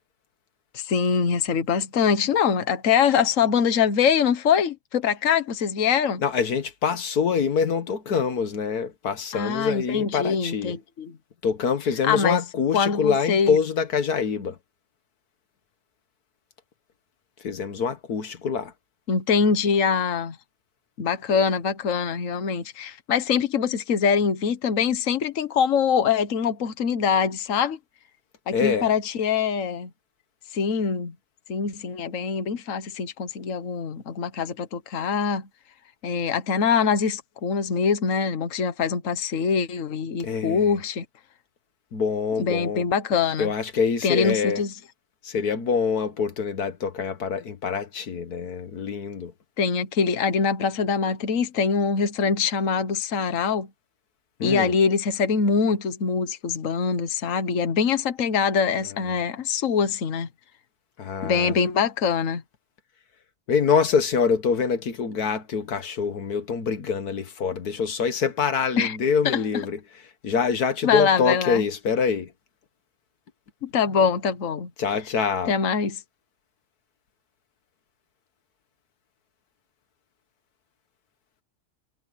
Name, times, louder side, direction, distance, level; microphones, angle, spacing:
voice 1, 0.7-6.2 9.3-11.1 12.0-12.4 12.7-13.6 19.1-20.4 21.0-27.8 28.5-29.9 30.5-31.1 31.5-35.5 36.0-41.0 42.4-43.5 44.0-44.7 49.6-53.7 54.4-60.3 61.2-62.4 68.8-69.0 70.8-71.6 73.6-74.7 75.5-76.0, left 6 dB, 60° left, 1.6 m, -23 dB
voice 2, 6.2-10.8 11.4-14.6 17.4-18.7 28.5-28.9 40.2-40.8 41.9-42.9 43.4-44.6 45.2-49.3 54.4-54.7 58.8-59.0 61.0-61.6 63.5-72.3 74.8-75.5, left 6 dB, 80° left, 1.9 m, -25 dB
omnidirectional pair, 1.6 m